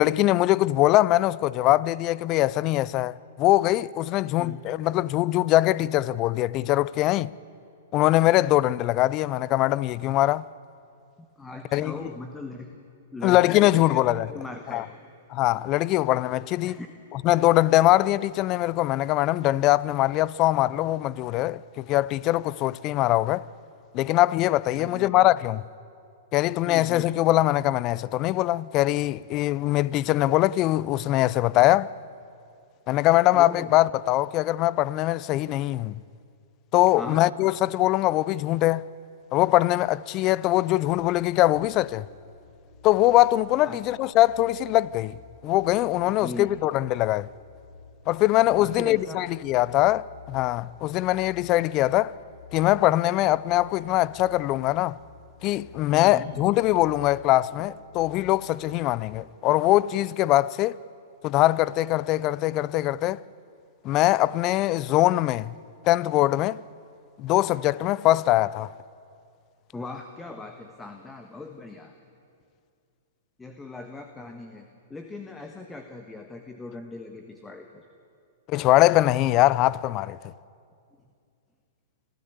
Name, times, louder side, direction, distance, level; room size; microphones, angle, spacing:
voice 1, 0.0-7.3 7.9-10.4 11.7-12.0 13.2-14.3 14.7-14.9 15.3-16.8 17.2-23.4 23.9-25.6 26.3-31.9 32.9-36.0 36.7-38.8 39.3-42.1 42.8-45.2 45.4-47.3 48.1-52.1 52.5-55.0 55.4-60.8 61.2-63.2 63.8-65.5 65.8-66.6 67.2-68.7 78.5-80.2, left 16 dB, 40° left, 0.4 m, -22 dB
voice 2, 4.4-4.7 11.4-12.8 13.1-15.0 16.6-16.9 24.8-25.1 26.7-27.1 33.3-33.7 36.9-37.2 43.6-43.8 46.0-46.5 48.6-49.3 55.9-56.5 69.7-71.9 73.4-77.8, left 2 dB, 10° left, 1.4 m, -39 dB
sound 1, 40.7-59.2, left 5 dB, 80° left, 2.2 m, -51 dB
27.0 x 14.5 x 8.2 m
hypercardioid pair, 115°, 0 cm